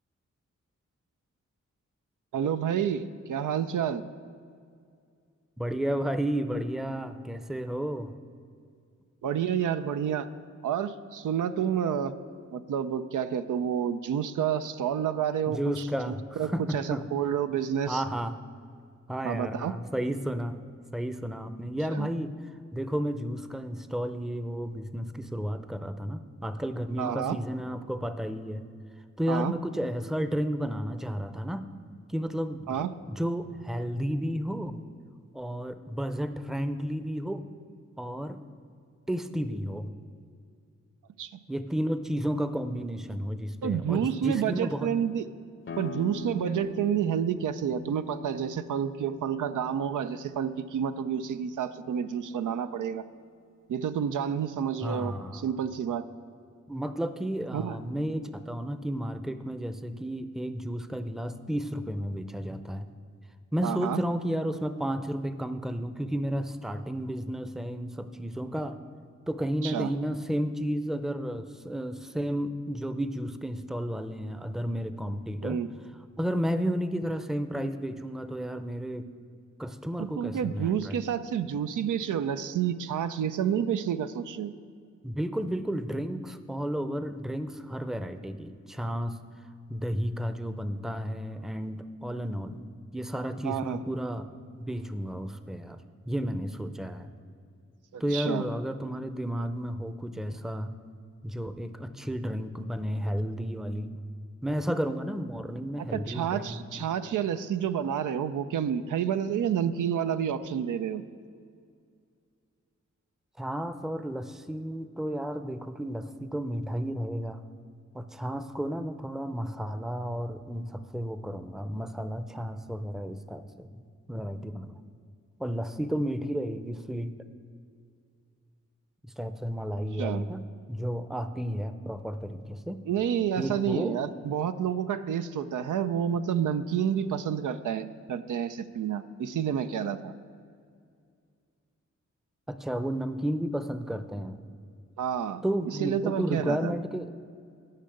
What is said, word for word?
Hello भाई। क्या हाल चाल। बढ़िया भाई बढ़िया। कैसे हो? बढ़िया यार बढ़िया। और सुना तुम अ, मतलब क्या कहते हो वो जूस का स्टॉल लगा रहे हो, जूस कुछ का जूस का कुछ ऐसा खोल रहे हो बिजनेस। हाँ हाँ। हाँ हाँ यार, बताओ। हाँ सही सुना। सही सुना आपने यार अच्छा। भाई। देखो, मैं जूस का इंस्टॉल ये वो बिजनेस की शुरुआत कर रहा था ना। आजकल गर्मियों हाँ का हाँ सीजन है, आपको पता ही है। तो यार हाँ मैं कुछ ऐसा ड्रिंक बनाना चाह रहा था ना कि मतलब हाँ जो हेल्दी भी हो और बजट फ्रेंडली भी हो और टेस्टी भी हो। अच्छा। ये तीनों चीज़ों का कॉम्बिनेशन हो तो जिसपे और जूस में जिसमें मैं बजट बहुत। फ्रेंडली, पर जूस में बजट फ्रेंडली हेल्दी कैसे यार? तुम्हें पता है जैसे फल के फल का दाम होगा, जैसे फल की कीमत होगी, उसी के हिसाब से तुम्हें जूस बनाना पड़ेगा। ये तो तुम जान ही समझ रहे हो, हाँ, सिंपल सी बात मतलब कि है ना। अ, मैं ये चाहता हूँ ना कि मार्केट में जैसे कि एक जूस का गिलास तीस रुपए में बेचा जाता है। मैं हाँ सोच हाँ रहा हूँ कि यार उसमें पाँच रुपए कम कर लूँ, क्योंकि मेरा स्टार्टिंग बिजनेस है इन सब चीज़ों का। तो कहीं ना अच्छा। कहीं ना सेम चीज़ अगर सेम जो भी जूस के इंस्टॉल वाले हैं अदर मेरे कॉम्पिटिटर, हम्म। अगर मैं भी उन्हीं की तरह सेम प्राइस बेचूंगा तो यार मेरे कस्टमर तो को तुम क्या कैसे मैं जूस के अट्रैक्ट। साथ सिर्फ जूस ही बेच रहे हो, लस्सी छाछ ये सब नहीं बेचने का सोच रहे हो? बिल्कुल बिल्कुल, ड्रिंक्स ऑल ओवर, ड्रिंक्स हर वैरायटी की, छाछ दही का जो बनता है एंड ऑल एंड ऑल, ये सारा हाँ चीज़ मैं हाँ। पूरा बेचूंगा उस पे यार। ये मैंने सोचा है। तो यार अच्छा। अगर तुम्हारे दिमाग में हो कुछ ऐसा जो एक अच्छी ड्रिंक बने हेल्दी वाली, मैं ऐसा करूँगा ना, मॉर्निंग में अच्छा, हेल्दी छाछ ड्रिंक। छाछ या लस्सी जो बना रहे हो वो क्या मीठा ही बना रहे हो या नमकीन वाला भी ऑप्शन दे रहे हो? छाछ और लस्सी, तो यार देखो कि लस्सी तो मीठा ही रहेगा, और छाछ को ना मैं थोड़ा मसाला और इन सब से वो करूँगा, मसाला छाछ वगैरह इस टाइप से वैरायटी बनाऊंगा। और लस्सी तो मीठी रहेगी, स्वीट इस टाइप से, मलाई अच्छा। वाली ना, जो आती है प्रॉपर तरीके से। नहीं ऐसा एक नहीं वो। है यार, बहुत लोगों का टेस्ट होता है वो, मतलब नमकीन भी पसंद करता है, करते हैं ऐसे पीना, इसीलिए मैं कह रहा था। अच्छा, वो नमकीन भी पसंद करते हैं। हाँ तो ये इसीलिए तो वो मैं तो कह रहा था। रिक्वायरमेंट के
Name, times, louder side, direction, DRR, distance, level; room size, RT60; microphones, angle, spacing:
voice 1, 2.3-4.0 9.2-10.3 10.6-12.1 12.5-18.0 19.2-19.7 21.9-22.1 27.0-27.4 29.3-29.5 32.7-32.9 41.2-41.4 43.6-45.2 45.8-53.0 53.7-56.1 57.5-57.8 63.6-64.0 69.6-69.9 75.4-75.7 80.0-84.5 93.4-93.8 97.9-98.4 105.8-111.0 130.0-130.3 132.9-140.1 145.0-145.4 145.8-146.7, right 8 dB, 90° right, 11 dB, 0.5 m, -29 dB
voice 2, 5.6-8.1 15.5-17.0 17.9-18.4 19.1-20.6 20.9-22.3 22.7-28.7 29.2-31.6 32.1-32.8 33.1-34.8 35.3-37.5 38.0-38.4 39.1-39.9 41.5-44.9 54.8-55.5 56.7-62.9 63.5-68.8 69.3-75.6 76.2-79.1 79.6-81.0 85.0-89.2 89.7-92.6 92.9-97.1 98.0-100.8 101.2-104.0 104.4-106.9 113.4-117.4 117.9-123.8 124.1-124.8 125.4-127.1 129.0-130.4 130.7-132.8 133.4-134.0 142.5-144.4 145.4-147.1, equal, ahead, 10 dB, 0.5 m, -32 dB
sound 1, 45.6-51.0, left 2 dB, 45° left, 0.6 m, -42 dB
10.5 x 5.3 x 7.7 m, 2.3 s
cardioid pair, 65°, 30 cm